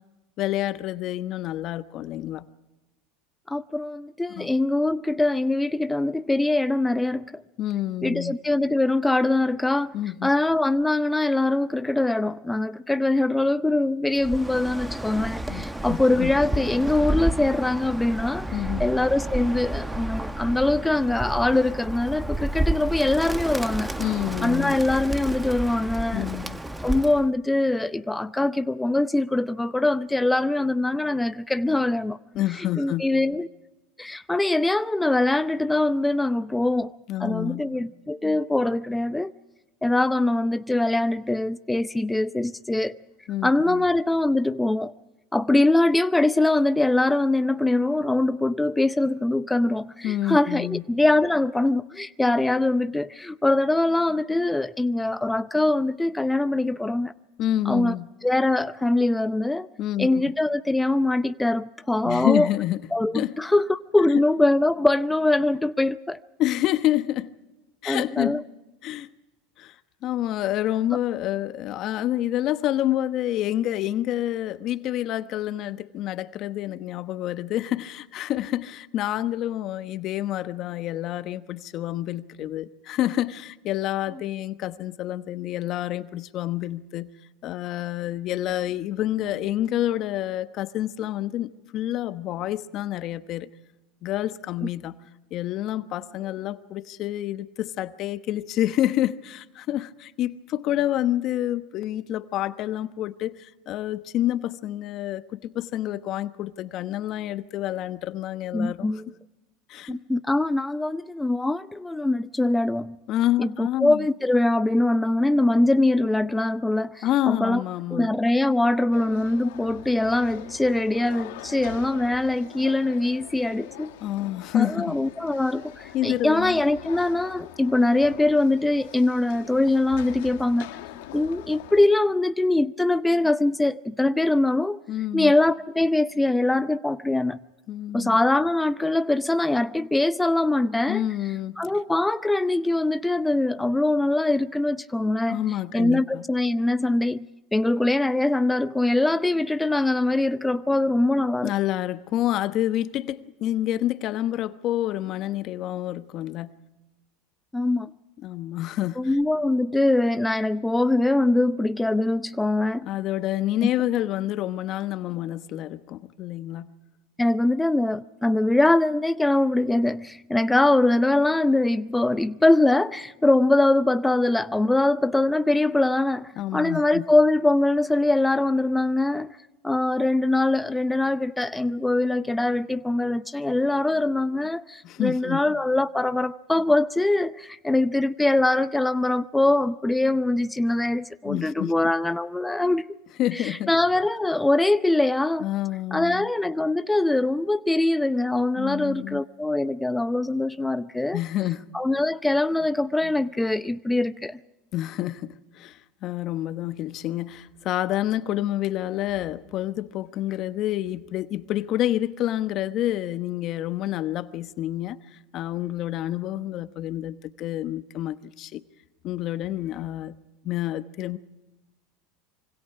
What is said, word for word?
விளையாடுறது இன்னும் நல்லாருக்கும் இல்லைங்களா? அப்புறம் வந்துட்டு ஆ. எங்க ஊர்கிட்ட எங்க வீட்டுக்கிட்ட வந்துட்டு பெரிய இடம் நெறைய இருக்கு. வீட்ட ம். சுத்தி வந்துட்டு வெறும் காடு தான் இருக்கா, ம்ஹ்ம். அதனால வந்தாங்கன்னா எல்லாரும் கிரிக்கெட் விளையாடுவோம். நாங்க கிரிக்கெட் விளையாடுற அளவுக்கு ஒரு பெரிய கும்பல் தான்னு வச்சுக்கோங்களேன். அப்போ ஒரு விழாக்கு எங்க ஊர்ல சேர்றாங்க அப்டின்னா, ம்ஹ்ம். எல்லாரும் சேர்ந்து அ அந்த அளவுக்கு அங்க ஆள் இருக்கிறதுனால, இப்ப கிரிக்கெட்டுங்கிறப்போ எல்லாருமே வருவாங்க. அண்ணா ம். எல்லாருமே வந்துட்டு வருவாங்க. ம். ரொம்ப வந்துட்டு இப்ப அக்காவுக்கு இப்ப பொங்கல் சீர் குடுத்தப்ப கூட வந்துட்டு எல்லாருமே வந்திருந்தாங்க. நாங்க கிரிக்கெட் தான் விளையாண்டோம். இது என்ன ஆனா எதையாவது ஒண்ணு விளையாண்டுட்டு தான் வந்து நாங்க போவோம். அத ஆமா. வந்துட்டு விட்டுட்டு போறது கிடையாது. ஏதாவது ஒண்ணு வந்துட்டு விளையாண்டுட்டு, பேசிட்டு, சிரிச்சுட்டு, அந்த ம். மாரி தான் வந்துட்டு போவோம். அப்படி இல்லாட்டியும் கடைசியில வந்துட்டு எல்லாரும் வந்து என்ன பண்ணிருவோம், ரவுண்டு போட்டு பேசுறதுக்கு வந்து உட்காந்துருவோம். அத ம். இதையாவது நாங்க பண்ணணும். யாரையாவது வந்துட்டு ஒரு தடவலாம் வந்துட்டு எங்க ஒரு அக்காவ வந்துட்டு கல்யாணம் பண்ணிக்க போறோங்க. அவங்க ம். வேற ஃபேமிலில இருந்து ம். எங்ககிட்ட வந்து தெரியாம மாட்டிக்கிட்டாரு. பாவம். அவரு விட்டா பொண்ணும் வேணாம், பன்னும் வேணான்ட்டு போயிருப்பாரு. அதுக்காக ஆமா. ரொம்ப அ அது இதெல்லாம் சொல்லும்போது எங்க எங்க வீட்டு விழாக்கள்ல நட நடக்கிறது எனக்கு ஞாபகம் வருது. நாங்களும் இதே மாரி தான் எல்லாரையும் பிடிச்சு வம்பிழுக்கிறது. எல்லாத்தையும் கசின்ஸ் எல்லாம் சேர்ந்து எல்லாரையும் பிடிச்சு வம்பிழுத்து, அ எல்லா இவங்க எங்களோட கசின்ஸ்லாம் வந்து ஃபுல்லா பாய்ஸ் தான் நெறைய பேரு. கேர்ள்ஸ் கம்மி தான். எல்லாம் பசங்கள்லாம் புடிச்சு இழுத்து சட்டைய கிழிச்சு இப்ப கூட வந்து வீட்ல பாட்டெல்லாம் போட்டு, அ சின்ன பசங்க, குட்டி பசங்களுக்கு வாங்கி குடுத்த கன்னெல்லாம் எடுத்து விளையாண்டுருந்தாங்க எல்லாரும். ஆ நாங்க வந்துட்டு இந்த வாட்டர் பலூன் அடிச்சு விளையாடுவோம். ஆ, இப்போ ஆ, கோவில் திருவிழா அப்படின்னு வந்தாங்கன்னா, இந்த மஞ்சள் நீர் விளையாட்டுலாம் இருக்கும்ல. ஆ, அப்பலாம் ஆமாமா. நெறைய வாட்டர் பலூன் வந்து போட்டு எல்லாம் வச்சு ரெடியா வச்சு எல்லாம் மேல கீழன்னு வீசி அடிச்சு ஆ. அதெல்லாம் ரொம்ப நல்லாருக்கும். இது ர ஆனா எனக்கு என்னன்னா, இப்போ நெறைய பேர் வந்துட்டு என்னோட தோழிகள்லாம் வந்துட்டு கேட்பாங்க. "ம் எப்படிலாம் வந்துட்டு நீ இத்தன பேர் கசின்ஸு இத்தன பேர் இருந்தாலும், நீ ம், எல்லாத்துக்கிட்டயும் பேசுறியா? எல்லாத்தையும் பார்க்குறியான்னு?" இப்போ ம், சாதாரண நாட்கள்ல பெருசா நான் யார்ட்டயும் பேசலாம் மாட்டேன். ம். ஆனா பார்க்குற அன்னைக்கு வந்துட்டு அது அவ்ளோ நல்லா இருக்குன்னு வச்சுக்கோங்களேன். ஆமா, என்ன கண்டிப்பா. பிரச்சனை, என்ன சண்டை, எங்களுக்குள்ளேயே நெறைய சண்டை இருக்கும். எல்லாத்தையும் விட்டுட்டு நாங்க அந்த மாரி இருக்கிறப்போ, அது ரொம்ப நல்லாருக்கும். நல்லாருக்கும். அது விட்டுட்டு இங்கேருந்து கெளம்புறப்போ ஒரு மனநிறைவாவும் இருக்கும்ல. ஆமா. ஆமா. ரொம்ப வந்துட்டு நான் எனக்கு போகவே வந்து பிடிக்காதுன்னு வச்சுக்கோங்களேன். அதோட நினைவுகள் வந்து ரொம்ப நாள் நம்ம மனசுல இருக்கும் இல்லைங்களா? எனக்கு வந்துட்டு அந்த அந்த விழாலருந்தே கிளம்ப பிடிக்காது. எனக்கா ஒரு தடவலாம் இந்த இப்போ இப்ப இல்ல. ஒரு ஒன்பதாவது, பத்தாவதுல ஒன்பதாவது, பத்தாவதுன்னா பெரிய பிள்ளை தானே. ஆனா ஆமா. இந்த மாரி கோவில் பொங்கல்னு சொல்லி எல்லாரும் வந்திருந்தாங்க. ஆ ரெண்டு நாள் ரெண்டு நாள் கிட்ட எங்க கோவில்ல கெடா வெட்டி பொங்கல் வச்சோம். எல்லாரும் இருந்தாங்க. ரெண்டு நாள் நல்லா பரபரப்பா போச்சு. எனக்கு திருப்பி எல்லாரும் கிளம்புறப்போ அப்படியே மூஞ்சி சின்னதாயிடுச்சு. "வுட்டுட்டு போறாங்க நம்மள" அப்படின்னு. நான் வேற ஒரே பிள்ளையா, ஆ. அதனால எனக்கு வந்துட்டு அது ரொம்ப தெரியுதுங்க. அவங்க எல்லாரும் ம். இருக்கிறப்போ எனக்கு அது அவ்ளோ சந்தோஷமா இருக்கு. அவங்கலாம் கிளம்புனதுக்கப்புறம் எனக்கு இப்படி இருக்கு. அ ரொம்ப தான் மகிழ்ச்சிங்க. சாதாரண குடும்ப விழால பொழுதுபோக்குங்கிறது இப்படி இப்படி கூட இருக்கலாங்கிறது நீங்க ரொம்ப நல்லா பேசுனீங்க. அ உங்களோட அனுபவங்கள பகிர்ந்ததுக்கு மிக்க மகிழ்ச்சி. உங்களுடன் அ ம திரும்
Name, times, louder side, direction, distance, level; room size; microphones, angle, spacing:
voice 1, 0.4-2.5 4.4-4.5 7.6-8.4 9.9-10.3 15.5-16.3 18.5-18.9 24.0-24.8 26.1-26.6 32.3-33.0 37.1-37.6 43.3-43.8 50.0-50.8 57.4-58.1 59.8-60.3 62.0-62.8 63.1-63.4 66.4-67.3 67.8-68.5 68.8-69.1 69.6-69.7 70.0-87.1 87.4-93.5 94.0-94.9 95.3-108.9 109.7-110.0 113.1-114.1 117.0-118.1 124.0-125.0 125.9-126.6 134.9-135.3 137.7-138.2 140.9-141.6 145.3-146.3 151.4-156.6 158.2-159.1 162.8-166.7 176.4-177.1 184.8-185.4 191.3-191.9 193.2-193.7 195.4-196.3 198.6-199.2 201.1-201.7 203.0-203.1 204.7-215.0 215.3-218.6 219.0-220.2 220.4-221.2, left 13 dB, 50° left, 1.1 m, -28 dB
voice 2, 3.5-7.4 8.0-9.9 10.2-18.5 18.8-23.9 24.4-26.3 26.8-32.2 32.6-33.5 34.0-36.9 37.2-39.3 39.8-43.0 43.4-44.9 45.3-57.1 57.7-57.9 58.2-59.7 60.0-62.5 62.9-66.2 67.8-68.4 108.5-109.1 109.9-113.0 113.4-117.6 117.9-123.9 124.5-130.7 131.1-134.8 135.1-137.4 137.9-141.0 141.6-145.4 145.7-147.3 147.5-151.5 157.5-157.9 159.0-162.9 167.2-179.4 179.6-192.9 193.3-195.5 195.9-201.2 201.7-204.4, left 2 dB, 10° left, 0.6 m, -23 dB
Bird, 14.2-27.3, right 1 dB, 10° right, 1.2 m, -31 dB
sound 1, 118.9-131.9, left 13 dB, 75° left, 1.6 m, -43 dB
26.0 x 24.5 x 4.8 m
hypercardioid pair, 95°, 0 cm